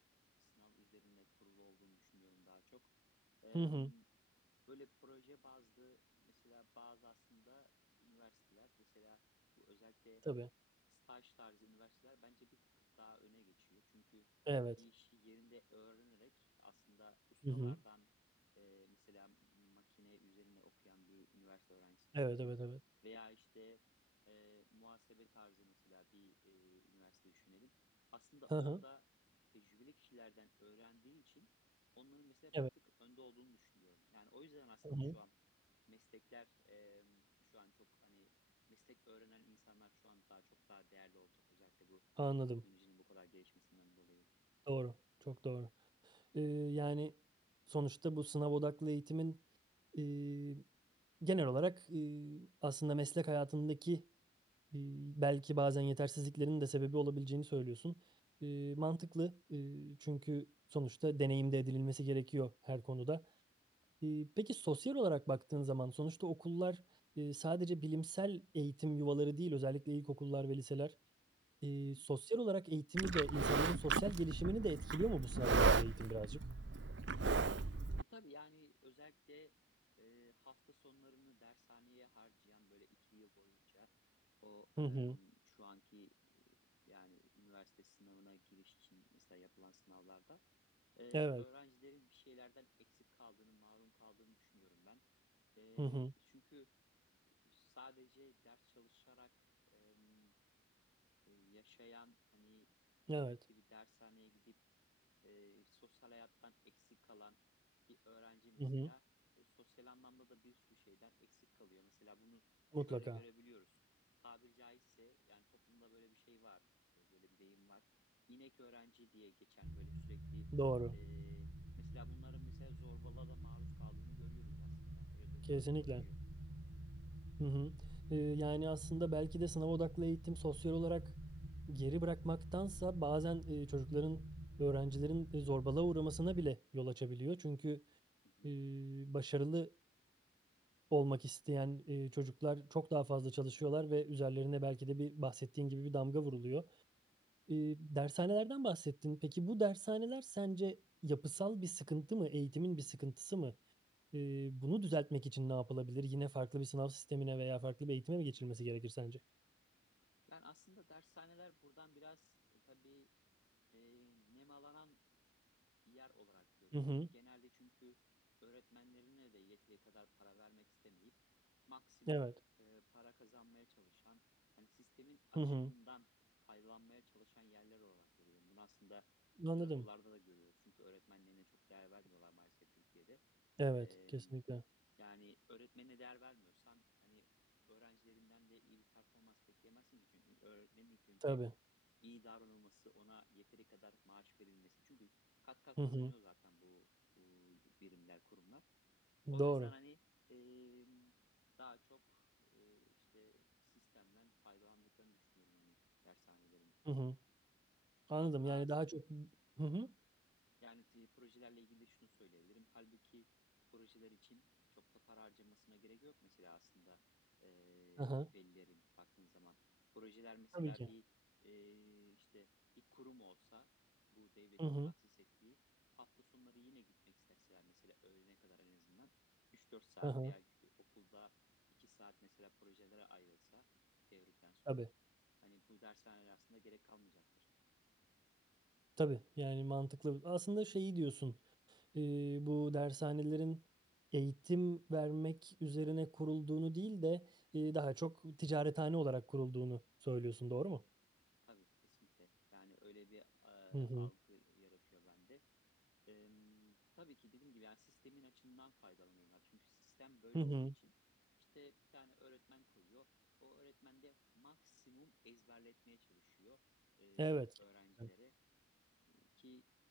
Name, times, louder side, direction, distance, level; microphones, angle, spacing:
voice 1, 0.4-2.8 3.4-4.0 4.7-7.7 8.0-9.2 9.6-10.2 10.9-12.5 13.0-14.3 14.8-18.1 18.6-22.5 23.0-23.8 24.3-27.7 28.1-29.0 29.5-31.5 31.9-32.7 33.0-35.3 35.9-38.3 38.7-42.0 42.6-44.3 71.8-72.1 78.0-79.5 80.0-83.9 84.4-86.6 86.9-90.4 91.0-95.0 95.6-96.7 97.4-99.3 99.7-100.3 101.3-102.7 103.1-104.5 105.2-107.4 107.9-109.0 109.4-112.4 112.8-113.8 114.2-116.7 117.0-117.8 118.3-120.5 120.9-121.5 121.8-126.1 138.2-138.5 147.6-147.9 160.3-163.1 163.7-165.0 165.8-168.0 168.4-171.1 171.7-172.3 172.6-174.2 174.6-176.1 176.4-179.1 179.5-183.2 183.8-184.4 185.0-187.3 187.7-191.4 192.0-195.1 195.4-196.9 197.1-198.6 199.3-200.0 200.3-201.1 201.6-205.8 206.0-206.7 208.2-208.7 209.7-209.9 210.6-213.3 213.7-217.0 217.4-219.6 219.9-221.0 221.4-222.5 222.8-223.7 224.1-225.6 226.0-229.1 229.5-231.3 231.8-233.7 234.1-234.9 235.4-237.4 251.4-255.4 256.1-260.9 261.5-263.1 263.4-266.6 267.0-268.3 269.1-269.6, left 2 dB, 75° left, 4.9 m, -62 dB
voice 2, 3.5-3.9 10.3-10.5 14.5-14.8 17.4-17.8 22.1-22.8 28.5-28.8 32.5-32.7 34.8-35.2 42.2-42.6 44.7-44.9 45.2-45.7 46.1-47.1 47.7-49.4 49.9-50.6 51.2-54.1 54.7-57.9 58.4-63.3 64.0-66.8 67.2-70.9 71.6-76.4 84.8-85.2 91.1-91.4 95.8-96.1 103.1-103.4 108.6-108.9 112.7-113.2 120.5-120.9 125.5-126.0 127.4-127.7 128.1-131.1 131.7-134.2 134.6-137.8 138.4-139.7 140.9-146.7 147.5-153.5 154.1-159.2 166.7-167.1 172.1-172.3 175.4-175.7 179.4-179.8 183.6-183.9 184.1-184.6 191.2-191.5 195.8-196.1 199.3-199.7 206.9-207.2 208.1-209.3 209.6-209.9 218.0-218.3 220.5-220.7 224.6-224.9 230.0-230.3 234.7-234.9 239.0-241.3 241.9-243.6 244.1-250.8 253.7-254.1 260.3-260.7 267.2-267.5 268.0-268.1, right 2 dB, 25° right, 0.4 m, -39 dB
Livestock farm animals working animals, 73.0-78.0, right 4 dB, 70° right, 0.9 m, -36 dB
sound 1, 119.6-136.5, right 1 dB, 90° right, 2.6 m, -49 dB
head